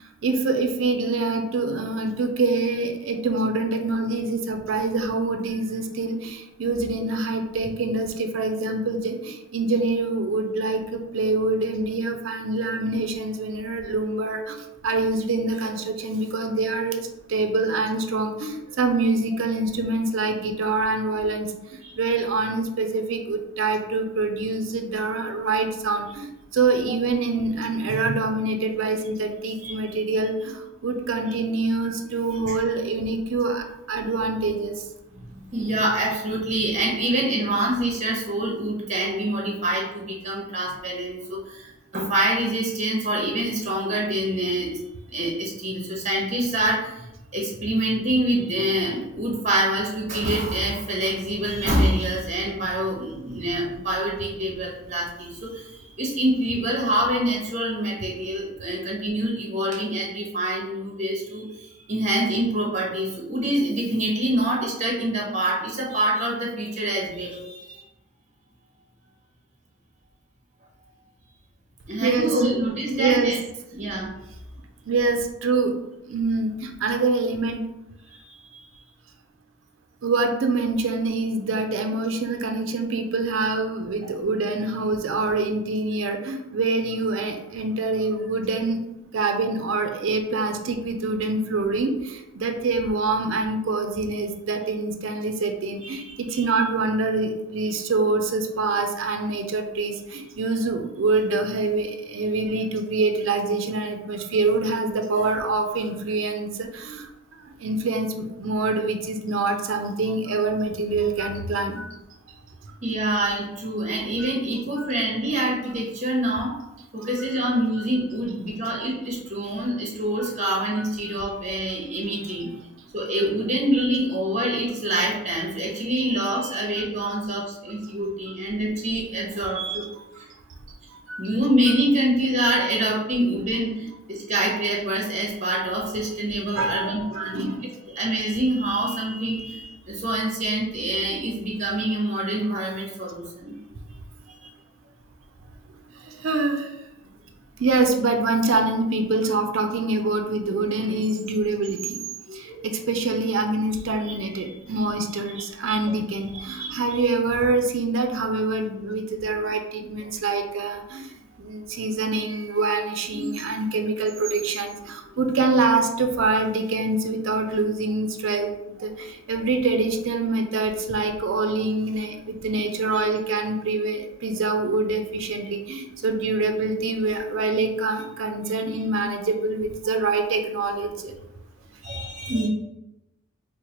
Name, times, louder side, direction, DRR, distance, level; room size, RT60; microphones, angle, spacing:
voice 1, 0.2-14.6 14.8-34.8 72.0-72.5 72.9-73.3 74.9-75.8 76.0-77.6 80.0-88.8 89.1-107.1 107.6-112.0 114.2-114.3 114.8-114.9 117.4-117.5 120.2-120.3 120.8-120.9 126.8-126.9 128.3-128.4 131.1-131.3 136.6-137.6 146.1-146.7 147.6-152.0 152.3-161.1 161.4-181.1, right 3 dB, 70° right, 6 dB, 0.4 m, -25 dB
voice 2, 35.3-44.8 45.1-67.8 71.9-73.4 73.8-74.1 78.1-78.6 95.8-96.4 112.8-116.5 116.9-122.5 122.9-129.9 131.2-137.5 137.9-143.5 152.3-152.6 154.1-154.2 155.7-155.9 156.3-156.8 161.6-161.7 163.1-163.3 172.9-173.0 181.8-182.5, right 1 dB, 35° right, -2 dB, 0.9 m, -26 dB
4.6 x 2.1 x 2.9 m, 0.89 s
head